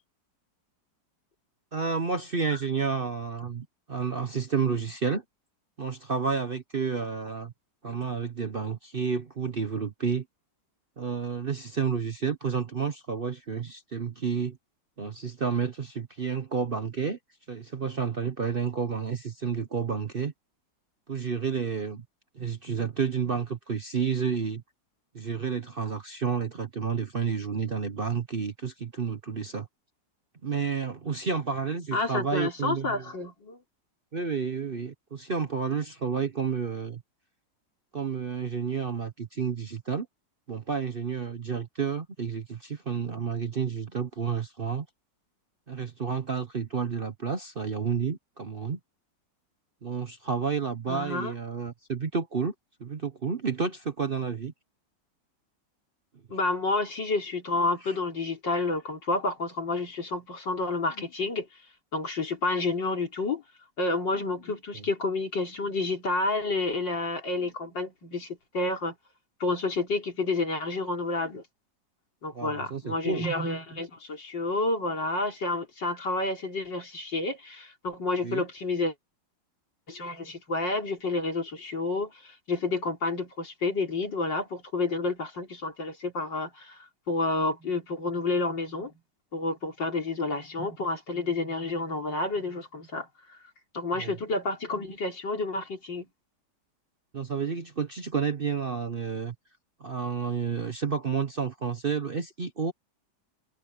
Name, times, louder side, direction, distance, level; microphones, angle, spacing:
voice 1, 1.7-5.2 5.8-7.5 7.8-10.3 11.0-14.6 15.0-17.2 17.5-20.3 21.1-22.0 22.3-24.6 25.1-29.7 30.4-33.0 34.1-37.0 37.9-40.1 40.5-44.9 45.7-48.8 49.8-52.5 52.8-54.5 57.8-57.9 64.7-64.8 72.3-73.2 78.2-78.4 94.0-94.1 97.1-99.3 99.8-102.7, right 6 dB, 40° right, 0.9 m, -30 dB
voice 2, 31.9-33.6 50.9-51.3 56.3-61.5 61.9-63.4 63.8-68.9 69.4-71.4 72.2-78.9 79.9-88.9 89.3-93.1 93.7-96.1, left 3 dB, 80° left, 4.8 m, -30 dB
omnidirectional pair, 1.9 m